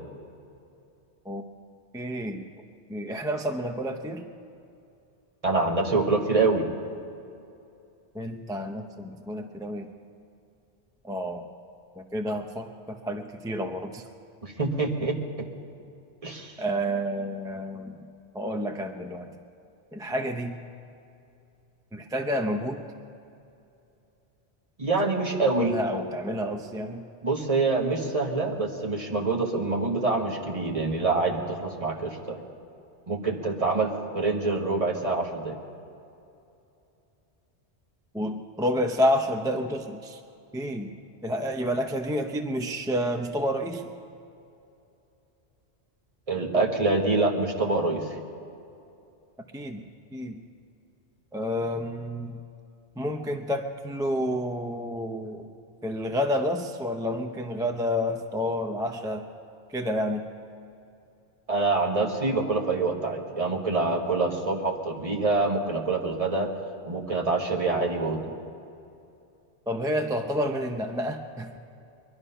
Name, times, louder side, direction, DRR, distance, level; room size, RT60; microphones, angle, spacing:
voice 1, 1.9-2.5 2.9-4.3 8.1-9.9 11.1-11.5 12.0-14.0 16.6-18.0 18.3-19.3 19.9-20.6 21.9-22.8 25.0-25.1 25.6-27.1 38.1-40.2 40.5-40.9 41.2-43.9 49.5-49.8 50.1-50.4 51.3-52.4 53.0-55.5 55.8-59.3 59.7-60.3 69.7-71.6, equal, 5° right, 5 dB, 0.5 m, -29 dB
voice 2, 5.4-6.7 14.4-15.2 16.2-16.5 24.8-25.7 27.2-32.4 33.1-35.6 46.3-48.0 61.5-66.5 66.9-68.4, right 3 dB, 30° right, 1 dB, 1.4 m, -26 dB
22.0 x 11.5 x 5.6 m, 2.7 s
omnidirectional pair, 1.1 m